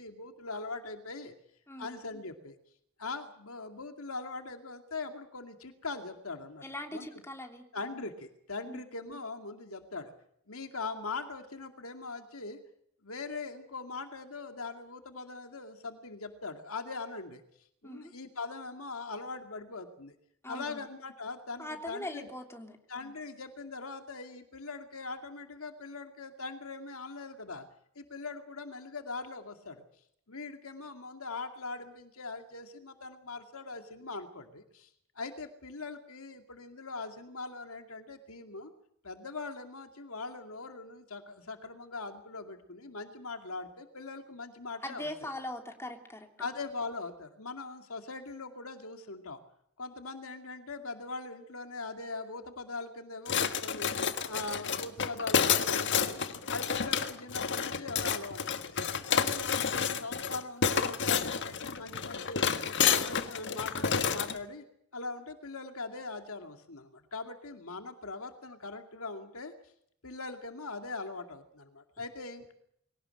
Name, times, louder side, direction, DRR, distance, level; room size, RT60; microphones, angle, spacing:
voice 1, 0.0-1.3 1.8-2.5 3.0-6.6 6.9-7.2 7.7-10.1 10.5-12.6 13.0-17.4 17.8-20.1 20.5-22.3 22.9-27.7 28.0-29.8 30.3-34.9 35.2-38.7 39.0-45.3 46.4-49.4 49.8-53.9 54.2-56.2 56.5-58.8 59.1-62.5 62.8-64.6 64.9-69.5 70.0-72.5, left 3 dB, 70° left, 6 dB, 2.4 m, -41 dB
voice 2, 6.6-7.7 8.7-8.8 17.8-18.1 20.4-20.8 21.6-22.8 44.8-46.3, left 1 dB, 10° left, 4 dB, 3.1 m, -41 dB
sound 1, 53.3-64.4, left 7 dB, 55° left, 1.5 m, -30 dB
23.0 x 18.0 x 7.9 m, 0.69 s
head